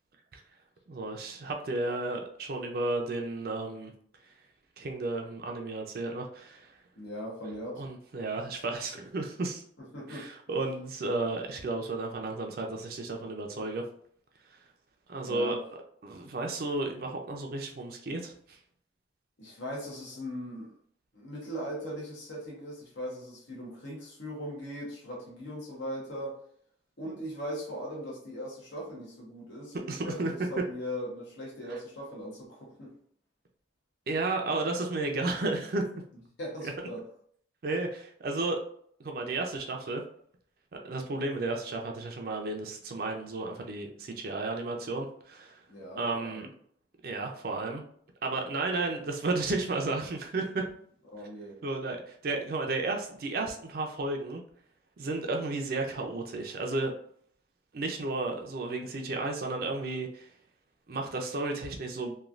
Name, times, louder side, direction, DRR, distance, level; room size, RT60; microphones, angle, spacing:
voice 1, 0.9-3.9 4.8-6.7 7.8-9.6 10.1-13.8 15.1-15.6 16.0-18.6 29.9-30.3 34.1-35.8 37.6-38.6 39.0-40.0 40.8-45.6 46.0-46.5 47.0-47.8 48.2-50.7 51.6-54.4 55.0-56.9 57.7-60.3 60.9-62.2, right 2 dB, 55° right, 2 dB, 0.4 m, -33 dB
voice 2, 7.0-7.8 9.8-10.3 15.2-15.6 19.4-20.7 21.1-26.4 27.0-32.9 36.4-37.0 45.7-46.5 51.1-51.6, equal, 75° left, -3 dB, 0.9 m, -39 dB
3.1 x 2.3 x 2.4 m, 0.62 s
head